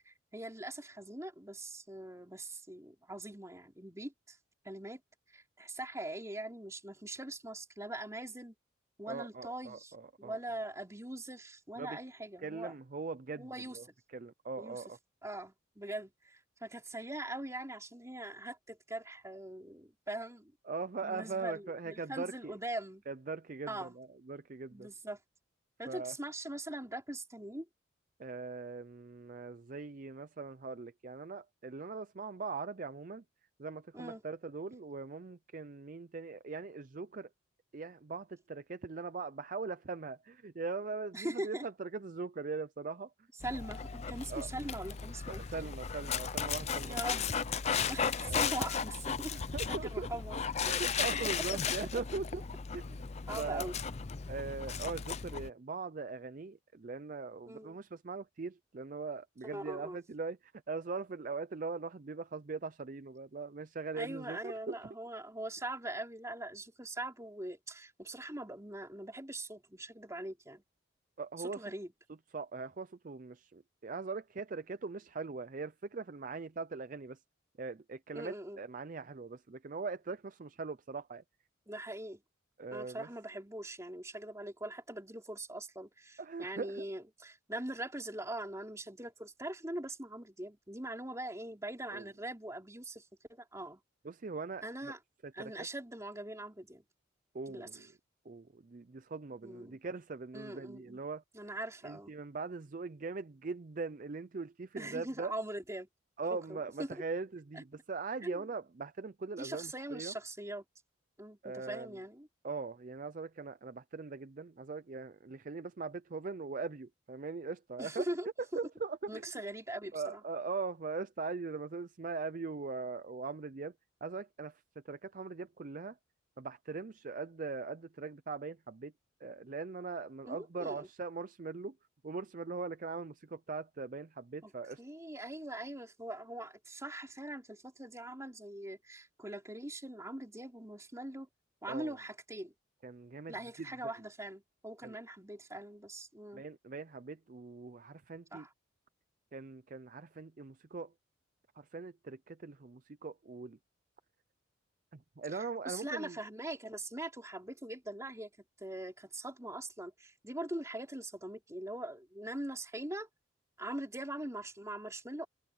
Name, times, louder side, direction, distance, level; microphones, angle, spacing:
voice 1, 0.0-4.4 4.6-5.0 5.3-8.5 9.0-12.7 13.4-14.0 14.6-14.8 15.2-20.5 21.0-23.0 23.7-24.0 24.7-25.2 25.8-27.7 33.9-34.2 41.1-41.6 43.4-45.7 46.8-47.3 47.9-49.3 49.7-50.4 51.5-51.6 53.3-53.7 57.5-57.8 59.4-60.0 63.9-70.6 71.4-71.9 78.1-78.6 81.7-82.2 82.7-93.8 94.6-95.0 95.3-96.8 97.5-97.9 99.4-99.8 100.3-101.0 101.3-102.1 104.8-105.9 106.3-107.0 107.5-107.6 108.2-108.5 109.4-110.6 111.2-112.3 117.8-118.3 119.1-120.2 130.3-130.9 134.4-134.5 134.8-141.3 141.6-142.5 143.3-146.4 148.3-148.5 155.3-158.3 158.6-163.1 163.6-165.3, right 1 dB, 15° right, 4.3 m, -42 dB
voice 2, 9.1-10.4 11.8-12.0 12.4-13.8 14.1-15.0 20.7-22.5 23.1-24.9 25.9-26.1 28.2-33.2 33.6-37.3 37.7-43.1 44.3-44.5 45.4-47.2 48.2-48.6 49.3-50.1 50.6-52.4 52.7-53.0 53.3-53.7 54.3-64.8 71.2-71.6 72.3-77.2 77.6-81.2 82.6-83.1 86.2-86.8 91.9-92.1 94.0-94.9 95.2-95.5 97.3-97.9 98.3-101.2 101.8-105.3 106.2-110.1 111.4-112.0 112.4-118.1 118.6-119.2 119.9-123.7 124.0-124.6 124.9-126.0 126.4-128.9 129.2-131.7 132.0-134.8 141.7-142.0 142.8-143.3 144.8-145.0 146.3-148.5 149.3-150.9 151.6-153.6 155.2-156.2, right 4 dB, 40° right, 0.5 m, -41 dB
Dog, 43.4-55.5, left 6 dB, 35° left, 0.5 m, -36 dB
head